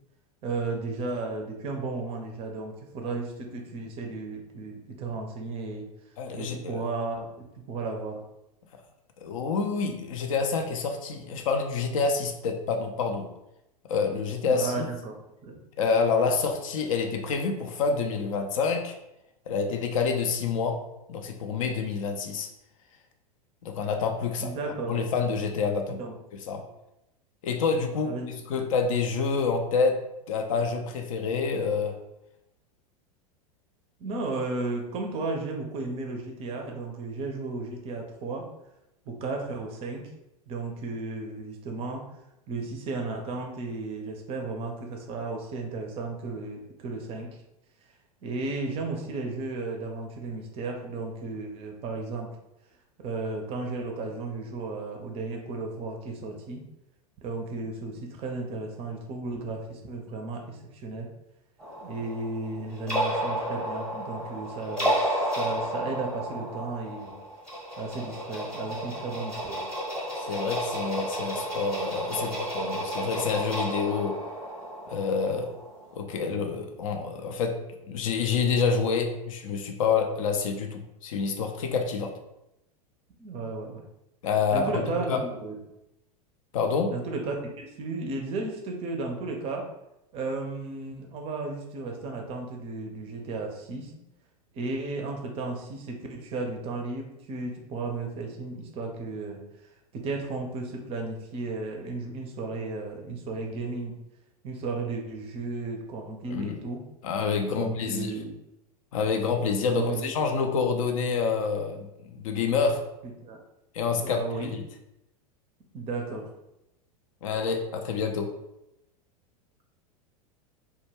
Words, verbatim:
euh, déjà depuis un bon moment déjà. Donc, il faudra juste que tu essaies de, de- de te renseigner Euh, et, et tu j'ai- euh, pourras, tu pourras l'avoir. oui, oui, oui, G T A cinq est sorti. Je parlais du G T A six, peut-être, pardon, pardon. Euh, le G T A Ah, six, d'accord. euh, alors la sortie, elle était prévue pour fin deux mille vingt-cinq. Elle a été décalée de six mois, donc c'est pour mai deux mille vingt-six. Donc on n'attend plus que ça. Pour les D'accord. fans de G T A, n'attendent Donc, plus que ça. Et toi, du coup, est-ce que tu as des jeux en tête? T'as t'as un jeu préféré? euh non, euh, comme toi, j'ai beaucoup aimé le G T A, donc euh, j'ai joué au G T A trois, au quatre et au cinq. Donc, euh, justement, le six est en attente et j'espère vraiment que ça sera aussi intéressant que le, que le cinq. Et j'aime aussi les jeux euh, d'aventure et mystère. Donc, euh, par exemple, euh, quand j'ai l'occasion, je joue euh, au dernier Call of War qui est sorti. Donc, euh, c'est aussi très intéressant. Je trouve le graphisme vraiment exceptionnel et les animations très bien. Donc euh, ça, ça, ça aide à passer le temps et à se distraire avec une très bonne histoire. C'est vrai que c'est c'est un sport. euh, C'est pardon, c'est vrai que c'est un jeu vidéo euh, auquel, euh, en, en fait, j'ai j'y ai déjà joué. Je me suis pas lassé du tout. C'est une histoire très captivante. Ouais, ouais, ouais. Dans tous Euh, les en tout cas, euh, cas, dans tous pardon? les cas, t'es sûr. Je disais juste que dans tous les cas, euh, on va juste rester en attente du, du G T A six. Et entre-temps, si c'est que tu as du temps libre, tu, tu pourras me faire signe, histoire que euh, peut-être on peut se planifier euh, une, jou- une soirée, euh, une soirée gaming, une soirée de jeux compatibles et tout. Avec grand Donc, plaisir. euh, Avec grand plaisir. Donc, on donc s'échange nos coordonnées euh, de gamer c'est ça. et on se capte très Oui, vite. d'accord. Allez, à très bientôt.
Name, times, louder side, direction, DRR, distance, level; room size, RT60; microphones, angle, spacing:
voice 1, 0.4-5.8 6.3-8.3 14.4-15.2 15.4-15.6 24.4-25.0 26.0-26.1 28.0-28.3 28.5-28.6 34.0-38.5 39.1-40.1 40.5-42.0 42.5-47.3 48.2-52.3 53.0-56.6 57.2-61.1 61.8-67.1 67.8-69.6 83.2-83.8 84.5-85.6 86.9-89.7 90.1-93.9 94.5-99.4 99.9-104.0 104.4-106.8 107.6-108.3 109.7-110.1 113.2-113.4 114.0-114.5 115.7-116.3, right 3 dB, 30° right, 2 dB, 0.5 m, -34 dB
voice 2, 6.2-6.9 9.2-13.3 13.9-14.9 15.8-19.0 19.5-20.8 21.1-22.5 23.6-24.5 24.9-26.0 26.5-26.6 27.4-30.0 30.3-32.0 70.2-74.2 74.9-75.5 75.9-77.6 77.9-82.1 84.2-84.8 85.1-85.3 86.5-86.9 106.3-106.6 107.0-108.1 108.9-112.8 113.7-114.6 117.2-118.3, left 5 dB, 60° left, 5 dB, 0.4 m, -27 dB
sound 1, 61.6-76.0, right 1 dB, 5° left, 0.8 m, -32 dB
2.2 x 2.1 x 3.1 m, 0.88 s
figure-of-eight pair, 90°, 20 cm